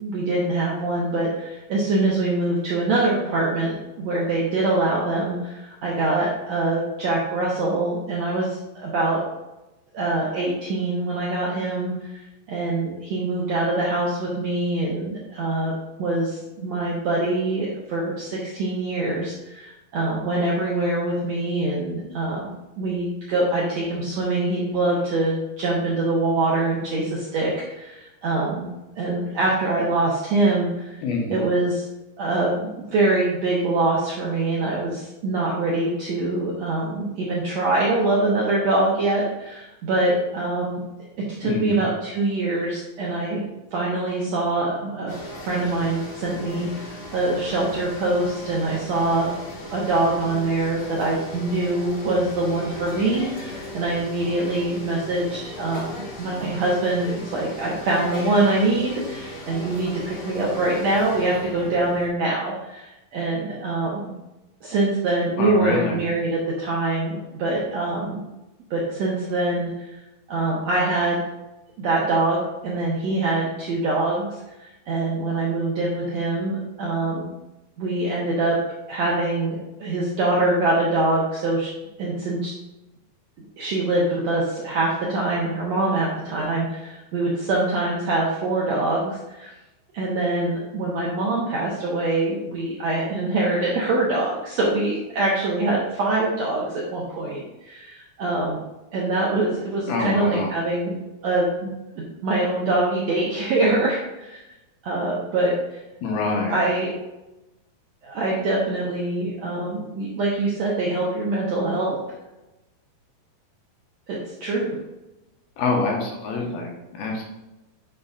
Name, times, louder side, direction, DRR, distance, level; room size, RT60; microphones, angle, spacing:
voice 1, 0.0-9.2 9.9-15.7 16.0-22.5 22.8-28.7 29.0-31.0 31.3-31.8 32.2-40.8 41.4-43.4 43.7-45.1 45.4-49.3 49.7-55.9 56.2-64.1 64.6-68.2 68.7-69.8 70.3-71.2 71.8-74.3 74.6-77.3 77.8-78.6 78.9-81.7 82.0-82.5 83.4-89.5 89.9-98.6 98.9-100.9 101.2-101.7 101.9-104.4 104.8-105.8 106.5-106.9 108.0-112.0 114.1-114.8, right 2 dB, 75° right, -4 dB, 1.6 m, -24 dB
voice 2, 31.0-31.5 41.4-41.8 65.4-66.0 99.9-100.5 106.0-106.6 115.6-117.2, left 3 dB, 75° left, 0 dB, 3.0 m, -25 dB
sound 1, 45.1-62.1, left 1 dB, 50° left, 3.0 m, -38 dB
9.7 x 6.3 x 2.5 m, 0.99 s
omnidirectional pair, 4.5 m